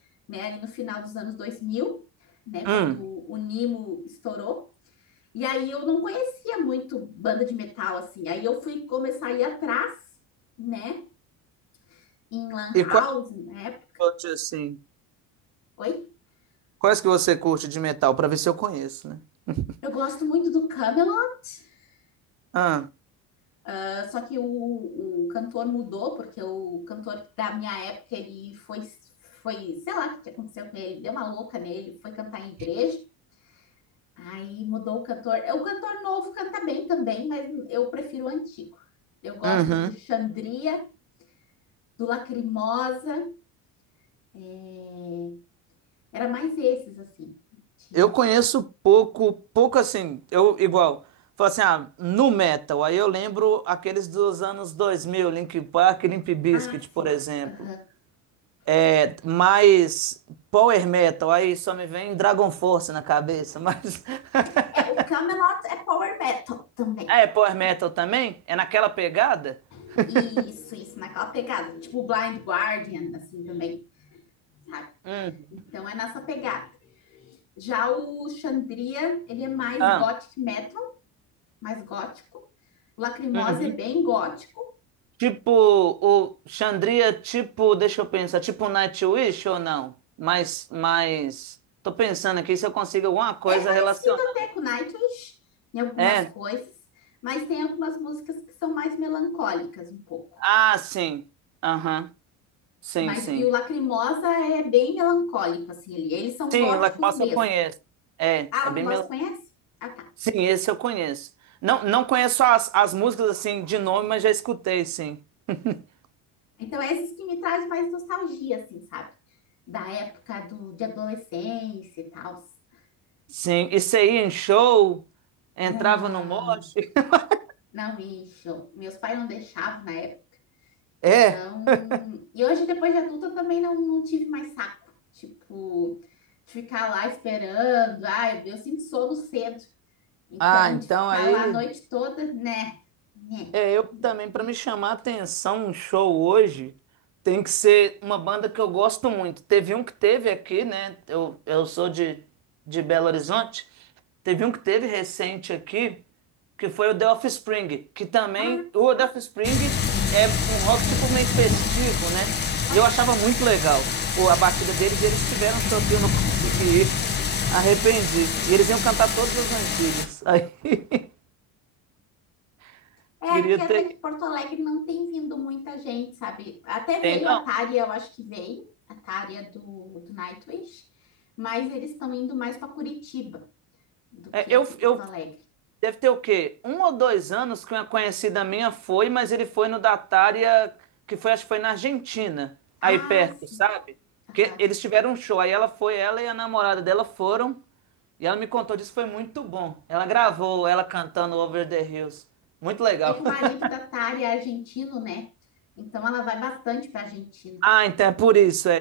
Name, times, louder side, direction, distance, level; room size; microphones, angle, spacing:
voice 1, 0.3-2.0 2.5-4.7 5.3-10.0 10.6-11.0 12.3-13.8 15.8-16.0 19.8-21.6 23.6-28.9 29.4-33.0 34.2-38.7 39.2-40.9 42.0-43.3 44.3-45.4 46.1-47.3 47.9-48.1 56.5-57.1 57.4-57.8 64.7-67.1 69.7-73.8 74.7-74.9 75.5-76.7 77.1-80.9 81.6-82.4 83.0-84.7 93.5-95.3 95.7-96.6 97.2-100.4 103.0-107.4 108.5-109.4 109.8-110.1 116.6-119.1 119.7-122.4 125.6-126.6 127.7-130.1 131.3-134.8 135.1-136.0 136.5-139.6 140.3-140.8 141.1-142.8 143.2-143.6 143.9-144.0 158.4-158.6 162.7-163.0 173.2-180.8 181.4-183.4 184.1-184.6 185.0-185.3 192.8-193.3 194.3-194.6 203.0-205.3 205.8-207.6, left 7 dB, 65° left, 4.8 m, -29 dB
voice 2, 2.6-3.0 12.7-13.0 14.0-14.8 16.8-19.2 19.5-19.7 22.5-22.9 39.4-39.9 47.9-51.0 51.4-57.7 58.7-60.1 60.5-64.9 67.1-69.6 69.9-70.5 75.1-75.3 79.8-80.0 83.3-83.7 85.2-89.9 90.2-91.5 91.8-94.2 96.0-96.3 100.4-101.2 101.6-102.1 102.8-103.5 106.5-107.7 108.2-109.0 110.2-111.3 111.6-115.2 115.5-115.8 123.3-125.0 125.6-127.4 131.0-131.4 131.7-132.0 140.4-141.6 143.5-146.7 147.3-152.2 152.7-153.6 154.3-156.0 156.6-159.7 160.1-162.3 162.7-163.9 164.2-167.0 167.5-171.1 173.3-173.9 177.0-177.4 184.3-185.0 185.8-190.7 191.1-192.5 192.8-193.3 193.6-193.8 194.3-197.6 198.2-202.2 202.6-203.5 207.6-208.8, right 11 dB, 50° right, 0.8 m, -22 dB
sound 1, 159.4-170.1, left 6 dB, 30° left, 1.8 m, -25 dB
17.0 x 8.0 x 2.3 m
cardioid pair, 135°, 35 cm